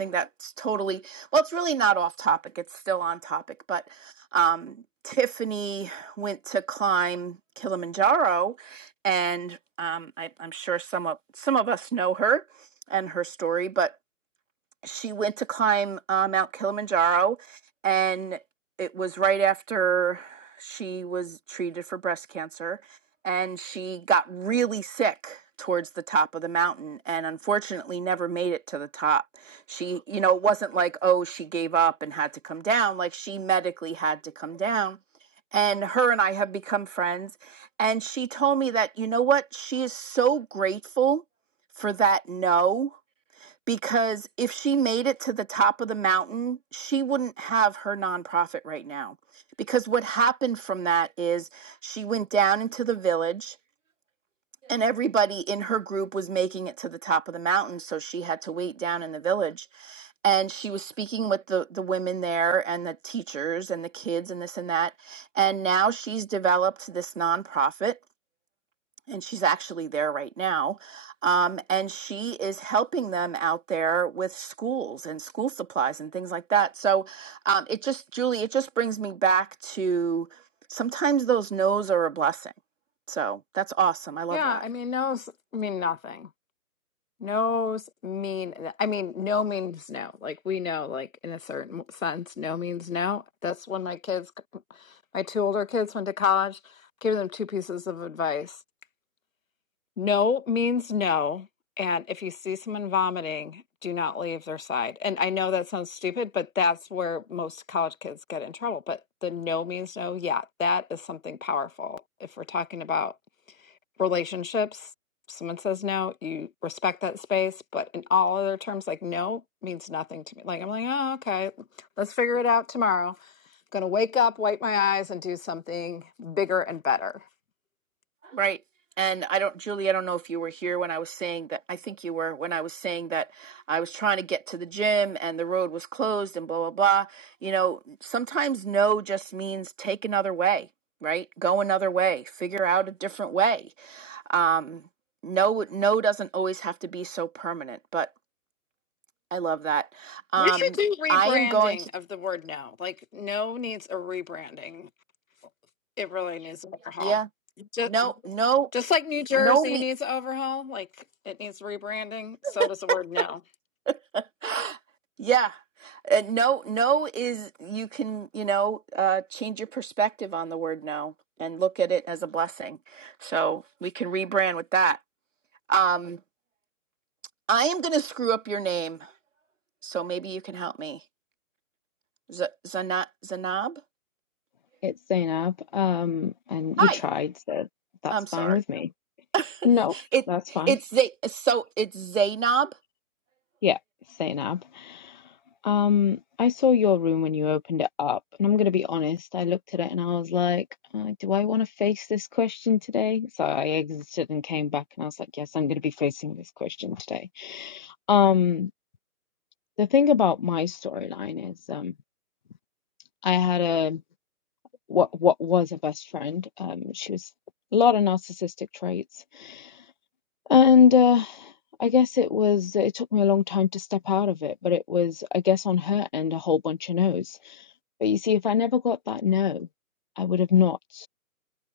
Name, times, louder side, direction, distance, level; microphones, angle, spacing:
voice 1, 0.0-12.4 12.9-13.9 14.8-18.4 18.8-22.8 23.2-35.0 35.5-41.2 41.8-43.0 43.4-49.2 49.6-53.5 54.6-68.0 69.1-80.3 80.7-82.5 83.1-84.6 128.2-128.6 129.0-140.7 141.0-144.8 145.2-148.1 149.3-150.8 151.1-151.8 157.0-157.3 157.9-158.7 159.3-159.8 162.4-163.3 163.9-164.8 165.2-171.1 171.4-175.0 175.7-176.2 177.5-179.1 179.8-181.0 182.3-183.8 186.8-187.0 188.1-188.6 189.3-190.2 190.5-192.7, right 7 dB, 55° right, 2.7 m, -26 dB
voice 2, 84.3-86.3 87.2-94.3 95.1-96.6 97.0-98.6 100.0-101.5 101.8-113.1 114.0-114.9 115.3-121.5 122.0-123.2 123.7-127.2 150.4-151.8 152.1-154.9 156.0-157.2 157.7-157.9 158.7-160.9 161.3-163.4, left 6 dB, 65° left, 1.7 m, -28 dB
voice 3, 184.8-187.7 188.0-188.9 189.6-189.9 190.3-190.8 193.6-193.8 194.2-195.3 195.6-200.7 200.9-208.7 209.8-211.9 213.2-214.0 214.9-217.3 217.7-219.8 220.5-221.5 221.8-227.7 228.0-229.7 230.2-231.1, left 7 dB, 30° left, 1.2 m, -24 dB
hypercardioid pair, 170°, 44 cm